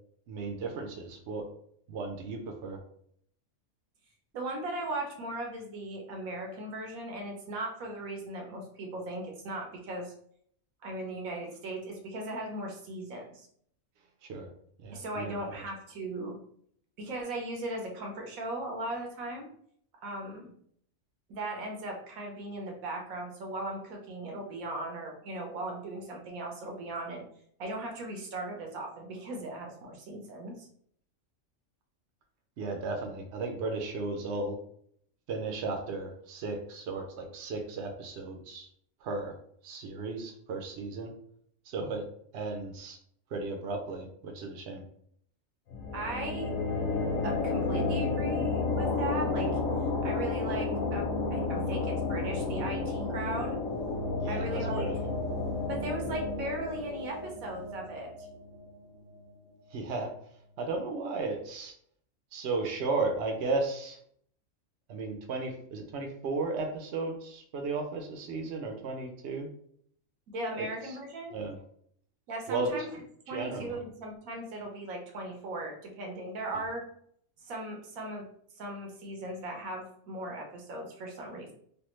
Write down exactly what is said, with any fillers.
main differences. What one do you prefer? The one that I watch more of is the American version, and it's not for the reason that most people think. It's not because I'm in the United States. It's because it has more seasons. Sure. Yeah. So I don't have to, because I use it as a comfort show a lot of the time, um, that ends up kind of being in the background. So while I'm cooking, it'll be on, or, you know, while I'm doing something else, it'll be on, and I don't have to restart it as often because it has more seasons. Yeah, definitely. I think British shows all finish after six, or it's like six episodes per series, per season. So it ends pretty abruptly, which is a shame. I uh, completely agree with that. Like, I really like, uh, I, I think it's British, the I T Crowd. Yeah, I really like, but there was like barely any episodes of it. Yeah, I don't know why it's so short. I guess, I mean, twenty, is it twenty-four episodes for The Office a season, or twenty-two? The American It's, version? uh, Yeah, well, it's sometimes it's twenty-two generally, and sometimes it'll be like twenty-four, depending. There are some some some seasons that have more episodes for some reason.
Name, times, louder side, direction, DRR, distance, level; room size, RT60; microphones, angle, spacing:
voice 1, 0.3-1.4 1.9-2.8 14.3-14.5 14.8-15.6 32.6-34.6 35.3-38.7 39.0-39.3 39.6-41.1 41.7-42.1 42.3-43.0 43.3-44.8 54.2-55.1 59.7-60.1 60.6-61.7 62.3-64.0 64.9-69.5 70.6-70.9 71.3-71.6 72.5-72.8 73.3-73.8, right 3 dB, 60° right, 3 dB, 0.8 m, -35 dB
voice 2, 4.3-10.1 10.8-13.5 14.9-16.4 17.0-19.5 20.0-20.5 21.3-27.2 27.6-30.7 45.9-46.5 47.2-49.5 50.0-53.6 54.3-54.9 55.7-58.3 70.3-71.4 72.3-73.0 73.3-76.8 77.4-78.3 78.6-81.5, right 1 dB, 85° right, 1 dB, 1.2 m, -38 dB
sound 1, 45.7-59.1, left 3 dB, 85° left, 1.2 m, -31 dB
3.3 x 2.2 x 3.0 m, 0.64 s
omnidirectional pair, 1.4 m